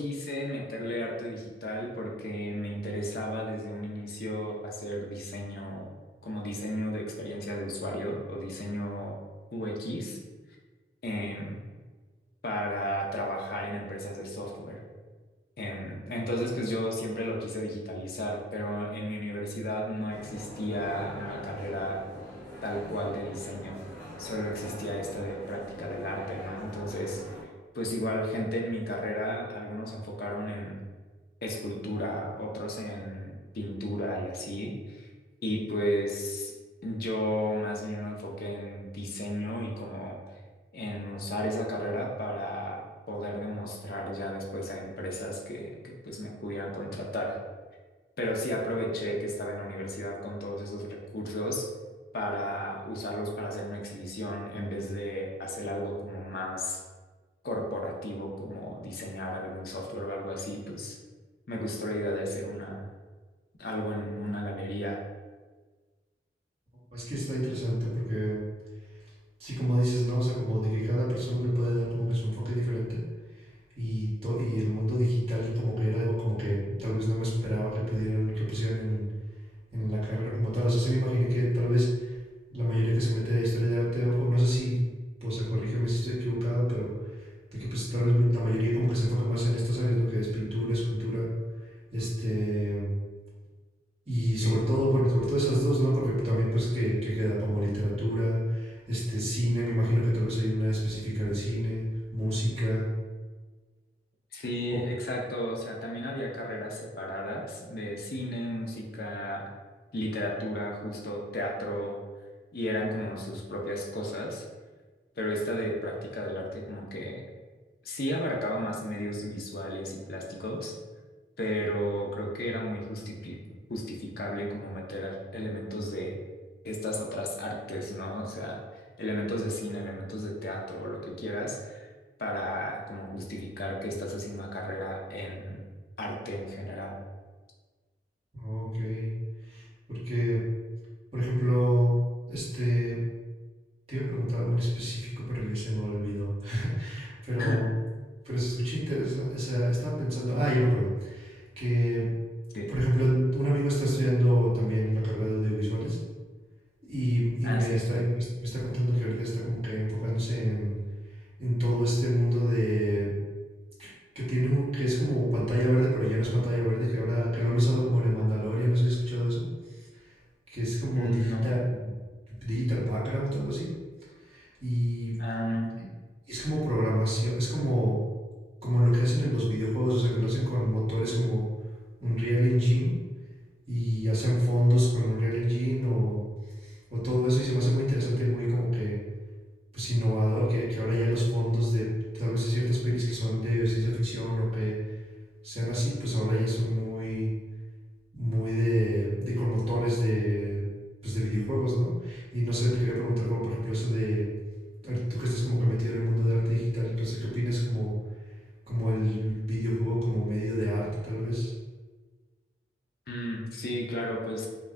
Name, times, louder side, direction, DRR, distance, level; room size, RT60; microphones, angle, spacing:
voice 1, 0.0-5.9 6.2-9.2 9.5-10.2 11.0-11.6 12.4-14.8 15.6-22.0 22.6-23.8 24.2-27.5 27.7-30.8 31.4-35.1 35.4-36.5 36.8-40.2 40.7-47.4 48.2-51.7 52.1-56.8 57.4-61.0 61.5-62.9 63.6-65.0 94.4-94.6 104.3-109.5 109.9-112.0 112.5-114.4 115.2-117.2 117.8-120.8 121.4-123.4 123.7-126.2 126.6-131.9 132.2-135.6 136.0-137.0 147.4-147.6 152.5-152.7 157.4-157.8 170.9-171.6 175.2-175.7 213.1-214.5, equal, 60° left, 0 dB, 0.6 m, -34 dB
sound 1, 20.1-27.4, left 1 dB, 15° left, 1.4 m, -43 dB
voice 2, 66.9-68.4 69.4-73.0 73.4-73.5 73.7-79.1 79.7-82.2 82.5-84.8 85.2-91.3 91.9-92.9 94.1-101.8 102.1-102.9 104.7-104.8 138.3-139.1 139.5-140.4 141.1-141.9 142.3-143.0 143.9-147.7 148.2-152.1 152.7-156.0 156.8-160.8 161.4-163.2 163.8-170.1 170.5-171.6 172.3-173.7 174.2-175.1 176.3-178.0 178.6-181.5 182.0-182.9 183.7-186.2 186.6-189.0 189.7-191.9 192.1-195.0 195.4-197.3 198.1-200.7 201.0-204.3 204.8-207.9 208.7-211.5, equal, 35° right, -8 dB, 1.4 m, -27 dB
5.3 x 2.6 x 2.5 m, 1.3 s
head